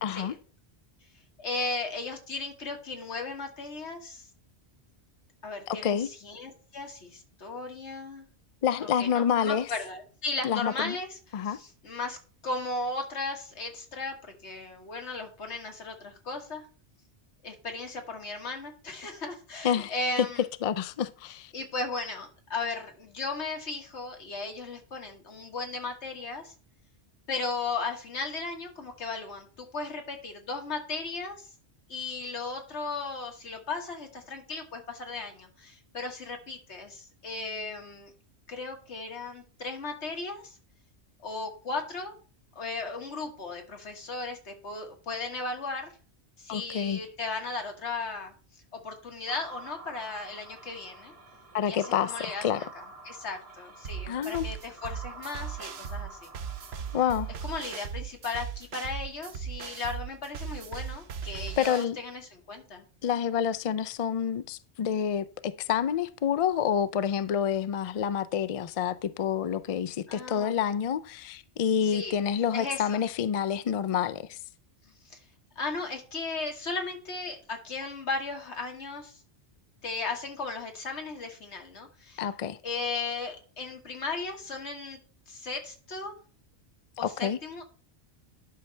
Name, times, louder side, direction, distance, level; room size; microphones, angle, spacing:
voice 1, 0.0-0.3 5.7-6.1 8.6-9.7 10.4-11.0 11.3-11.6 19.6-20.0 20.6-21.5 46.5-47.0 51.5-52.1 52.4-52.6 54.1-54.4 56.9-57.3 61.3-62.0 63.0-74.4 82.2-82.6 87.0-87.4, left 8 dB, 60° left, 0.3 m, -28 dB
voice 2, 1.4-4.3 5.4-8.3 8.8-12.2 12.4-16.7 17.4-20.4 21.5-26.5 27.3-31.5 31.9-38.1 38.5-40.6 41.2-42.1 42.6-45.9 46.4-48.3 48.7-51.1 51.7-56.3 57.4-62.9 70.1-70.7 71.8-72.2 72.5-73.0 75.1-75.2 75.6-79.2 79.8-82.2 82.6-85.0 85.3-86.1 87.0-87.6, left 3 dB, 90° left, 1.8 m, -36 dB
sound 1, 49.3-57.7, right 2 dB, 35° right, 1.2 m, -48 dB
sound 2, 53.8-61.8, right 7 dB, 70° right, 1.0 m, -38 dB
11.0 x 5.7 x 3.2 m
omnidirectional pair, 1.1 m